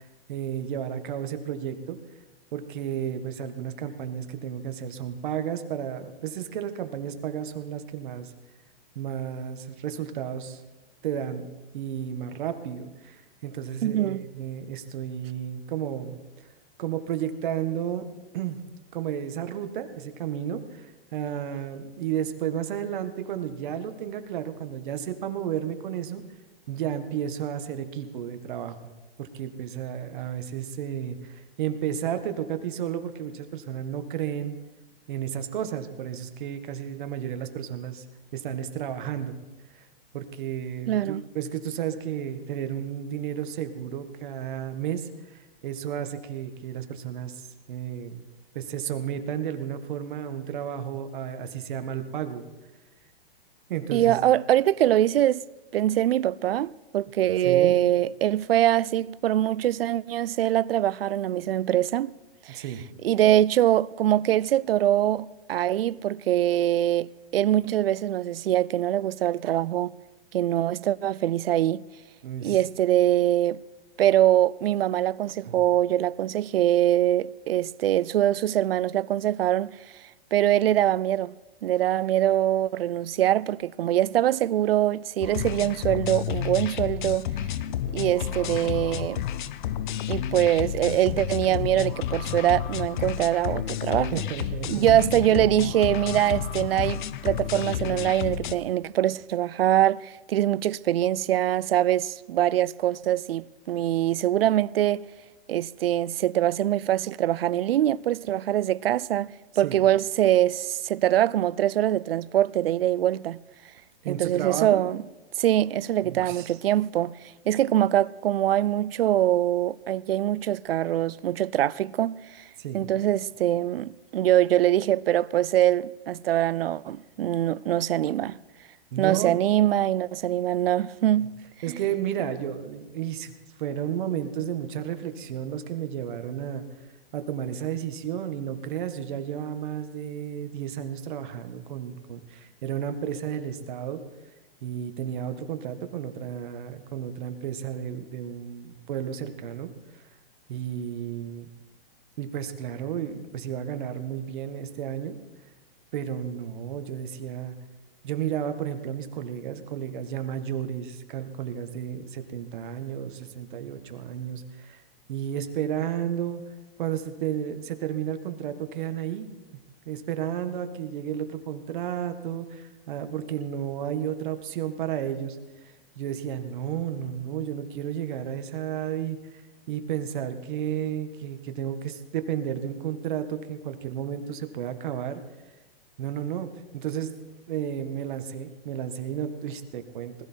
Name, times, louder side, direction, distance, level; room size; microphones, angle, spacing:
voice 1, 0.3-2.0 2.5-8.3 9.0-10.6 11.0-11.5 11.7-16.5 16.8-18.1 18.3-18.6 18.9-26.2 26.7-28.8 29.2-34.6 35.1-38.0 38.3-39.3 39.7-39.8 40.1-47.4 47.7-48.2 48.5-52.4 53.7-54.2 57.4-57.7 62.5-62.8 72.2-72.6 75.5-75.6 94.1-94.9 109.6-109.8 114.0-114.8 116.0-116.5 122.6-122.8 128.9-129.3 131.6-133.3 133.6-136.6 137.1-144.0 144.6-150.0 150.5-151.5 152.2-155.2 155.9-157.5 158.0-164.8 165.1-166.4 166.8-169.3 169.9-175.4 175.6-179.2 179.7-185.2 186.0-187.2 187.5-190.2, right 9 dB, 55° right, 1.7 m, -32 dB
voice 2, 13.8-14.2 40.9-41.2 53.9-55.4 55.7-62.1 62.5-62.6 63.0-69.9 70.3-71.8 72.4-73.6 74.0-79.7 80.3-81.3 81.6-87.3 87.9-89.2 90.1-94.1 94.7-105.0 105.5-113.4 114.1-115.0 115.4-117.2 117.5-122.4 122.7-128.4 129.0-131.4 131.7-131.8, right 12 dB, 70° right, 0.5 m, -23 dB
sound 1, 85.2-98.5, left 10 dB, 50° left, 0.8 m, -31 dB
20.5 x 14.0 x 4.5 m
hypercardioid pair, 145°, 31 cm